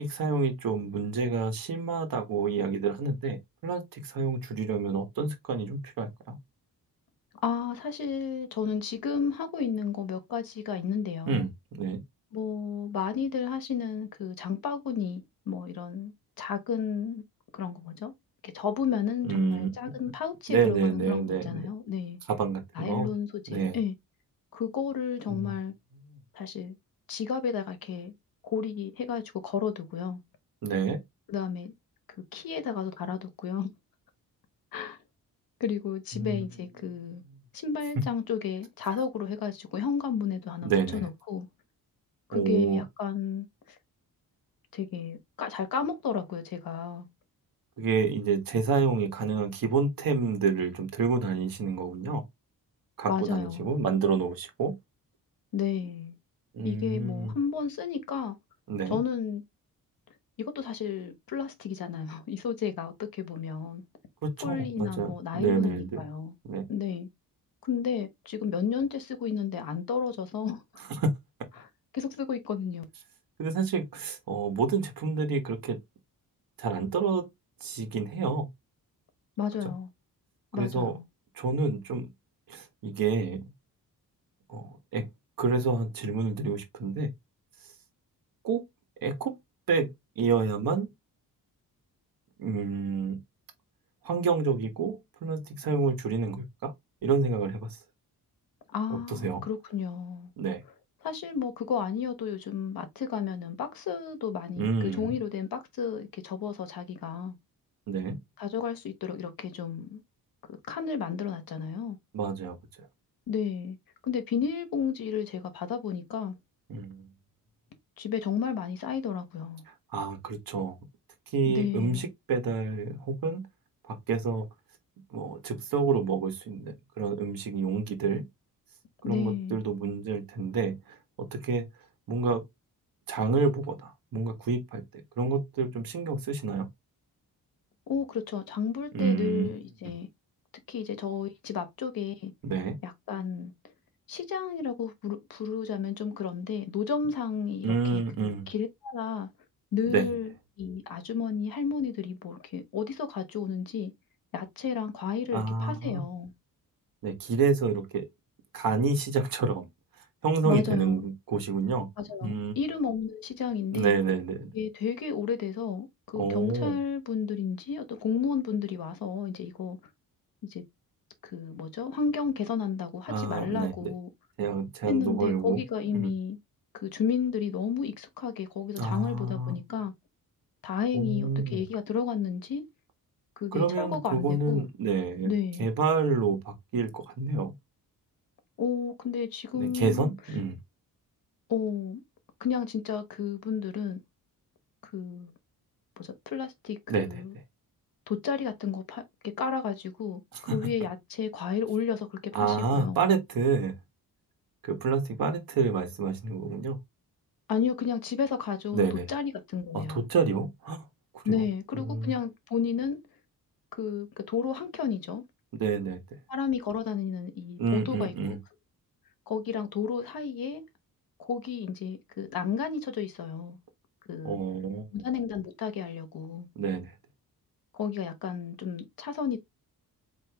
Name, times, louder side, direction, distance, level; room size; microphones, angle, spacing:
voice 1, 0.0-6.4 11.3-12.0 19.2-19.7 20.5-21.7 22.3-23.1 23.5-23.8 25.3-25.5 26.1-26.2 30.6-31.0 36.1-36.4 38.8-38.9 40.6-41.0 42.3-42.8 47.8-52.2 53.0-54.7 56.5-57.3 58.7-59.0 64.2-66.0 66.4-66.6 70.9-71.1 73.4-75.8 76.6-77.3 77.6-78.5 80.5-80.9 81.4-82.1 82.5-83.4 84.5-85.1 85.4-87.1 88.4-88.6 89.0-89.4 89.7-90.9 92.4-93.2 94.0-96.7 97.0-97.8 98.9-99.4 100.4-100.6 104.6-105.1 107.9-108.2 112.1-112.9 116.7-117.1 119.9-120.8 121.3-123.4 123.9-124.5 125.1-128.2 129.1-131.7 132.1-132.4 133.1-134.8 135.2-136.7 138.9-139.5 142.4-142.8 147.6-148.5 149.9-150.1 155.3-156.0 157.0-158.1 158.5-159.7 160.2-161.9 162.2-162.6 163.7-164.5 166.1-166.8 173.1-173.9 174.4-175.6 175.9-176.1 178.8-179.5 180.9-181.6 183.5-185.3 185.6-187.5 189.5-190.6 196.9-197.2 200.3-200.7 202.3-203.7 204.6-206.8 208.7-209.1 209.7-210.8 211.1-211.4 211.7-212.1 215.5-216.0 217.6-218.4 224.2-224.9 226.5-226.9, right 5 dB, 65° right, 1.3 m, -28 dB
voice 2, 7.4-11.5 12.3-17.2 17.5-18.1 18.4-22.2 22.7-23.9 24.5-25.7 26.3-26.7 27.1-28.1 28.4-30.2 31.3-31.7 32.3-33.7 34.7-35.0 35.6-37.2 37.5-41.5 42.3-43.5 44.7-47.1 53.1-53.8 55.5-56.1 56.6-58.3 58.9-59.4 60.4-63.8 64.4-66.3 66.7-67.1 67.6-70.6 71.6-71.7 71.9-72.8 79.4-79.9 80.5-81.0 98.7-100.3 101.0-104.7 105.0-107.3 108.4-110.0 110.7-112.0 113.3-113.8 114.0-116.4 118.0-119.6 121.5-122.1 129.0-129.6 137.9-140.1 140.7-142.3 142.8-143.5 144.1-149.3 149.7-150.3 150.6-153.9 154.3-156.3 160.4-161.0 162.0-164.0 164.5-169.8 170.5-170.6 171.2-174.1 174.9-176.4 176.7-179.9 180.6-182.6 183.4-184.7 185.2-185.7 188.6-190.1 191.5-192.0 192.4-194.0 194.9-195.3 196.0-197.3 198.1-199.0 199.4-200.2 200.5-203.0 207.5-210.1 211.2-213.0 213.7-215.2 216.3-218.4 219.3-220.6 221.2-223.6 224.1-224.4 224.9-226.5 227.8-229.4, left 7 dB, 65° left, 1.0 m, -32 dB
4.5 x 2.9 x 2.9 m
wide cardioid pair, 135°, 37 cm